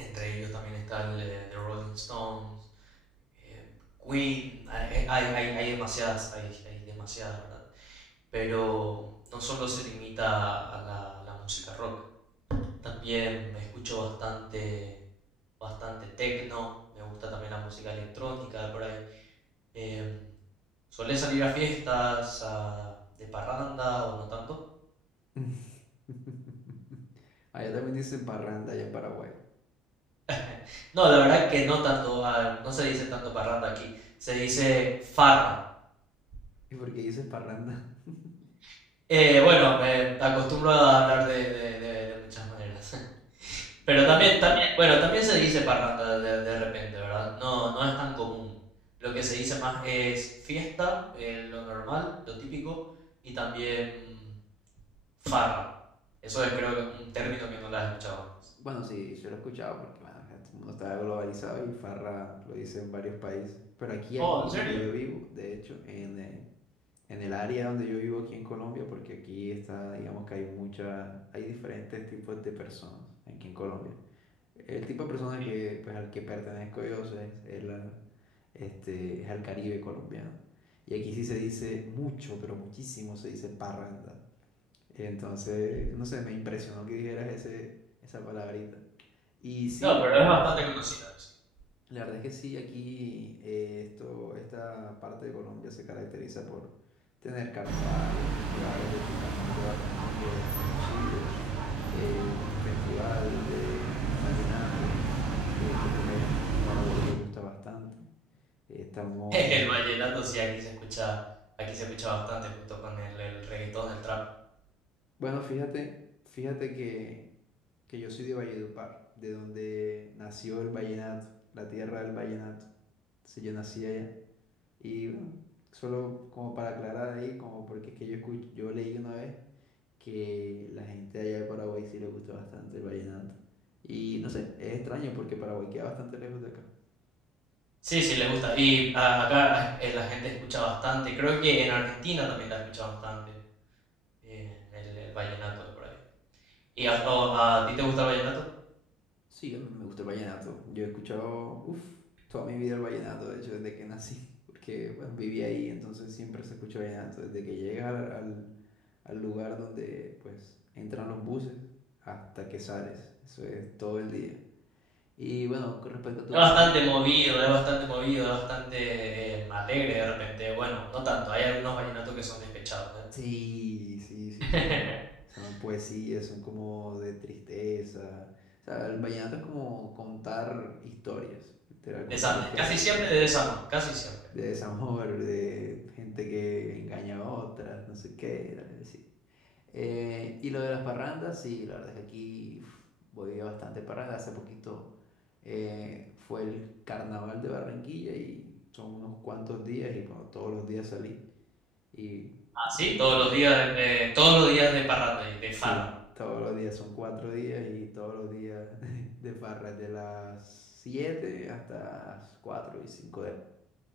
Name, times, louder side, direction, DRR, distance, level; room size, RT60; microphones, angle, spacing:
voice 1, 0.0-2.4 3.4-3.6 4.0-8.0 8.3-9.0 9.3-11.9 13.0-14.9 15.6-16.7 16.9-19.0 19.7-20.1 21.0-22.9 23.3-24.6 30.3-35.5 38.6-38.7 39.1-43.0 43.4-48.5 49.0-52.1 52.5-52.7 53.3-54.2 55.2-55.6 56.2-58.2 64.2-64.8 89.8-91.1 109.3-111.2 111.6-112.4 112.7-114.2 137.8-143.2 144.2-145.9 146.8-148.4 166.3-173.0 174.4-175.0 175.3-175.5 182.1-184.2 202.5-205.8, right 2 dB, 55° right, -2 dB, 1.1 m, -27 dB
voice 2, 25.4-25.8 26.1-27.0 27.5-29.4 36.7-38.3 44.0-44.3 58.6-66.5 67.1-73.9 74.6-78.0 78.5-80.4 80.9-84.2 84.9-87.7 88.0-88.8 89.4-90.7 91.9-96.7 97.2-101.4 101.7-105.0 105.6-108.1 108.7-109.6 115.2-115.9 116.3-117.2 117.9-121.2 121.5-122.6 123.3-124.1 124.8-125.3 125.7-129.4 130.0-133.3 133.8-136.7 149.3-152.0 152.3-154.2 154.6-158.5 159.0-161.6 162.0-164.4 165.2-167.0 173.1-174.9 175.3-181.5 181.8-182.9 184.3-189.0 189.3-192.8 193.1-194.8 195.4-201.2 201.9-202.3 202.8-203.1 205.5-205.8 206.2-213.3, left 3 dB, 50° left, 3 dB, 0.5 m, -38 dB
sound 1, 97.6-107.1, right 4 dB, 75° right, 0.5 m, -31 dB
3.4 x 2.2 x 2.6 m, 0.72 s
cardioid pair, 120°, 2 cm